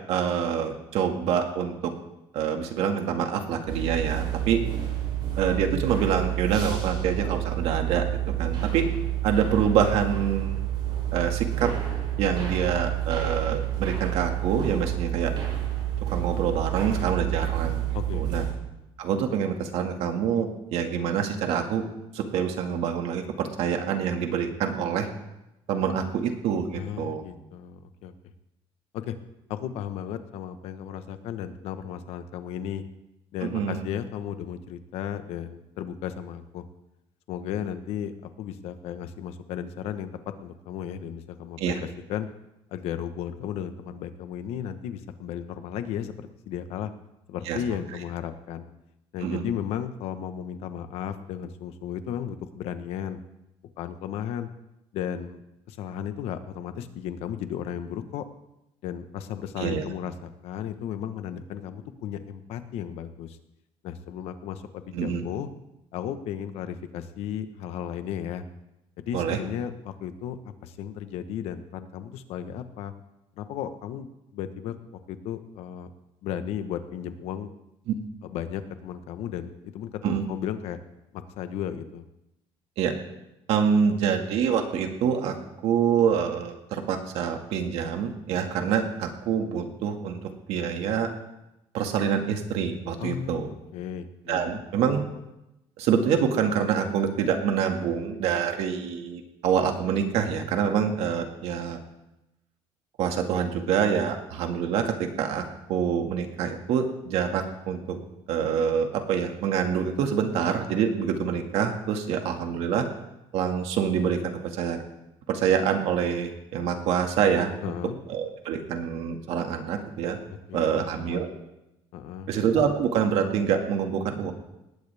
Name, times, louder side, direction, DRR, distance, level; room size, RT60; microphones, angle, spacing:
voice 1, 0.1-1.9 2.3-4.6 5.4-8.1 8.4-8.9 9.2-10.6 11.1-11.7 12.2-15.3 16.0-18.4 19.0-21.9 22.1-25.1 25.7-27.2 33.4-33.9 41.6-41.8 47.5-47.8 49.2-49.4 59.6-59.8 64.9-65.2 69.1-69.4 77.9-78.0 80.0-80.2 82.8-82.9 83.5-85.3 85.6-91.1 91.7-93.5 94.3-95.0 95.8-101.8 103.0-108.0 108.3-112.9 113.3-114.8 115.3-117.5 118.1-120.2 120.5-121.3 122.3-124.3, right 7 dB, 80° right, 4 dB, 2.1 m, -26 dB
sound 1, 3.7-18.5, right 11 dB, 50° right, 7.1 m, -29 dB
voice 2, 17.9-18.5 26.7-28.1 28.9-29.1 29.5-32.8 33.3-36.6 37.3-38.1 38.4-40.1 40.4-42.3 42.7-46.9 47.3-48.7 49.1-53.2 53.8-54.5 54.9-55.4 55.7-58.3 58.8-63.4 63.8-65.5 65.9-68.4 69.0-72.9 73.4-74.1 74.3-74.7 75.1-75.9 76.2-77.5 78.2-80.8 81.1-82.0 93.0-94.6 117.6-118.0 120.5-121.2 121.9-122.3, left 9 dB, 80° left, 9 dB, 1.2 m, -34 dB
19.0 x 17.0 x 3.5 m, 0.92 s
cardioid pair, 180°, 10 cm